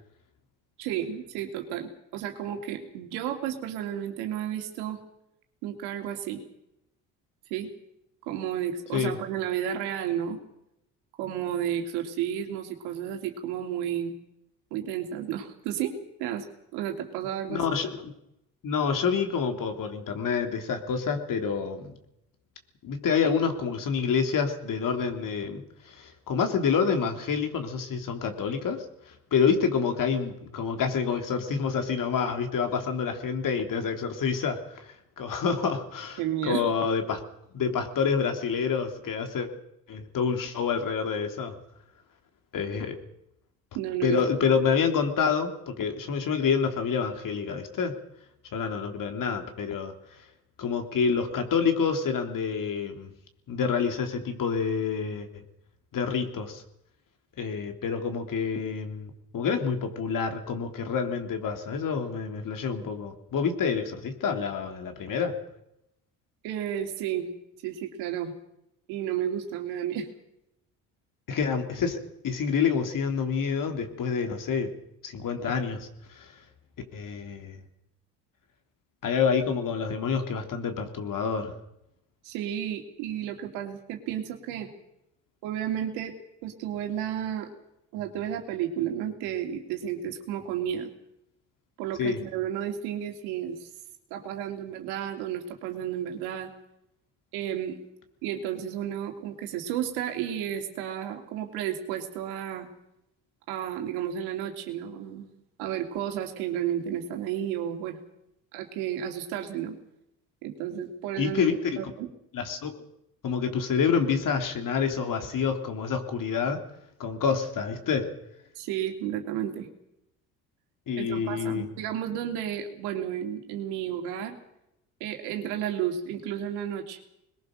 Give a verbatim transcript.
Sí, sí, total. O sea, como que yo pues personalmente no he visto nunca algo así, ¿sí? Como de, ex- o sea, pues Sí, en la vida real, ¿no? Como de exorcismos y cosas así como muy, muy tensas, ¿no? ¿Tú sí? ¿Te has, o sea, te ha pasado algo no, así? yo, no, yo vi como por, por internet esas cosas, pero viste, hay algunos como que son iglesias del orden de, como hacen del orden evangélico, no sé si son católicas, pero viste como que hay, como que hacen como exorcismos así nomás, viste, va pasando la gente y te hace exorciza, como, Qué miedo. como de, pas- de pastores brasileros que hacen eh, todo un show alrededor de eso. Eh, No, no he visto. pero, pero me habían contado, porque yo me, yo me crié en una familia evangélica, ¿viste? Yo ahora no, no creo en nada, pero como que los católicos eran de, de realizar ese tipo de, de ritos. Eh, pero como que, como que no es muy popular, como que realmente pasa. Eso me, me flasheó un poco. ¿Vos viste El Exorcista, la, la primera? Eh, sí, sí, sí, claro. Y no me gusta, me da miedo. Es que da- es, es- es increíble como sigue dando miedo después de, no sé, cincuenta años. Eh, hay algo ahí como con los demonios que es bastante perturbador. Sí, y lo que pasa es que pienso que obviamente pues tú ves la, o sea, tú ves la película, ¿no? Y te, y te sientes como con miedo, por lo que el Sí, cerebro no distingue si es- está pasando en verdad o no está pasando en verdad. Em, y entonces uno como que se asusta y está como predispuesto a, a, digamos, en la noche, ¿no? A ver cosas que realmente no están ahí o bueno, a que asustarse, ¿no? Entonces, por y eso es que no me viste que gusta. como, la so- como que tu cerebro empieza a llenar esos vacíos, como esa oscuridad, con cosas, ¿viste? Sí, completamente. Eso pasa. Y Digamos donde, bueno, en, en mi hogar eh, entra la luz, incluso en la noche.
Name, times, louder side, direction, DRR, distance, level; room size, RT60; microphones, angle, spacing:
voice 1, 0.8-5.0 5.6-6.4 7.5-7.7 8.3-10.4 11.2-14.1 14.7-16.4 16.7-17.6 36.2-36.7 43.7-44.2 66.4-67.3 67.6-68.3 68.9-70.1 82.2-84.7 85.4-86.1 86.4-87.5 87.9-90.9 91.8-93.7 94.1-96.5 97.3-97.8 98.2-102.7 103.5-105.3 105.6-108.0 108.5-109.8 110.4-111.4 111.8-112.1 118.5-119.7 121.0-124.4 125.0-127.0, right 10 dB, 85° right, 3 dB, 3.1 m, -32 dB
voice 2, 17.5-18.1 18.6-21.9 22.8-37.2 37.5-39.5 39.9-41.6 42.5-43.0 44.0-47.9 48.5-49.9 50.6-53.1 53.5-55.4 55.9-56.6 57.4-65.4 71.3-74.7 75.0-76.3 76.9-77.6 79.0-81.5 92.0-92.2 111.2-111.8 112.3-112.7 113.2-116.6 117.0-118.1 120.9-121.7, left 6 dB, 55° left, 5 dB, 3.4 m, -28 dB
21.5 x 20.5 x 6.6 m, 0.83 s
supercardioid pair, 70°, 38 cm